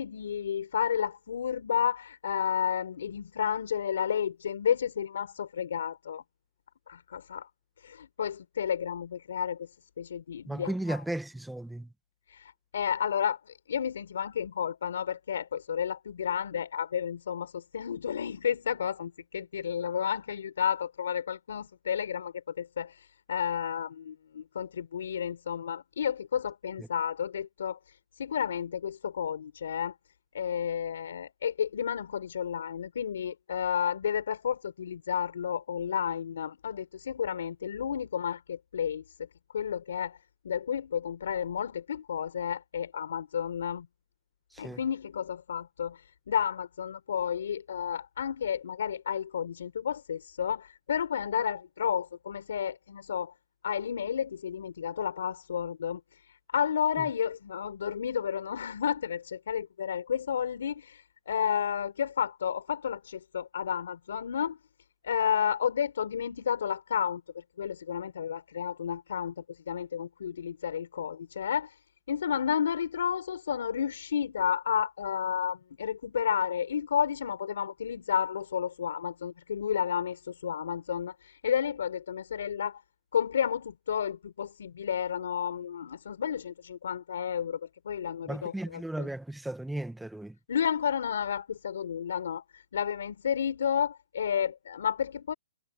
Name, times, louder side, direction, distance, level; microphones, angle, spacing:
voice 1, 0.0-6.2 6.9-7.5 7.8-9.7 10.0-11.0 12.3-29.9 30.3-39.0 39.5-40.2 40.4-43.9 44.6-53.3 53.6-64.6 65.0-71.8 72.1-82.8 83.1-89.1 90.5-95.3, left 8 dB, 65° left, 5.1 m, -31 dB
voice 2, 10.5-11.9 26.8-26.9 44.5-44.8 88.3-90.3, right 1 dB, ahead, 1.3 m, -35 dB
hypercardioid pair, 165°, 0 cm